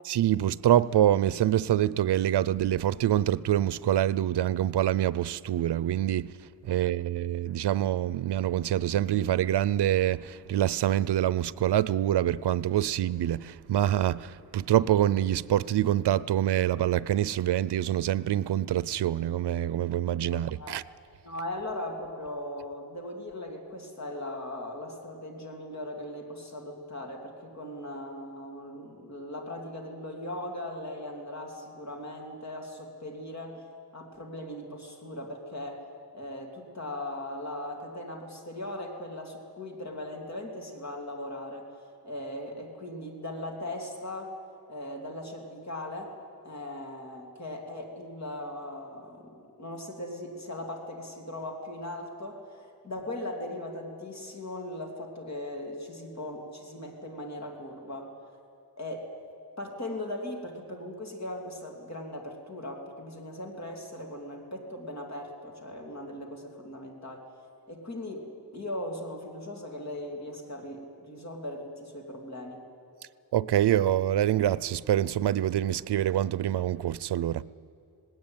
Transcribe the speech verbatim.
Sì, purtroppo mi è sempre stato detto che è legato a delle forti contratture muscolari dovute anche un po' alla mia postura, quindi eh, diciamo mi hanno consigliato sempre di fare grande rilassamento della muscolatura per quanto possibile, ma purtroppo con gli sport di contatto come la pallacanestro ovviamente io sono sempre in contrazione, come, come puoi immaginare. No, e allora proprio devo dirle che questa è la, la strategia migliore che lei possa adottare, perché con eh, la pratica dello yoga lei andrà sicuramente a sopperire a problemi di postura, perché eh, tutta la catena posteriore è quella su cui prevalentemente si va a lavorare, eh, e quindi dalla testa, eh, dalla cervicale, eh, che è il, nonostante si- sia la parte che si trova più in alto, da quella deriva tantissimo il fatto che ci si, po- ci si metta in maniera curva. E partendo da lì, perché poi comunque si crea questa grande apertura, perché bisogna sempre essere con il petto ben aperto, cioè è una delle cose fondamentali. E quindi io sono fiduciosa che lei riesca a ri- risolvere tutti i suoi problemi. Ok, io la ringrazio, spero insomma di potermi iscrivere quanto prima a un corso allora.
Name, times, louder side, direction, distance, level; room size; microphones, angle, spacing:
voice 1, 0.0-6.3 6.6-20.8 73.3-77.4, right 12 dB, 85° right, 0.6 m, -25 dB
voice 2, 21.2-33.7 33.9-35.8 36.1-41.7 42.0-44.3 44.7-46.1 46.4-58.1 58.8-59.1 59.6-67.2 67.7-72.7, left 1 dB, 40° left, 2.9 m, -39 dB
19.5 x 18.0 x 8.9 m
wide cardioid pair, 160°, 40 cm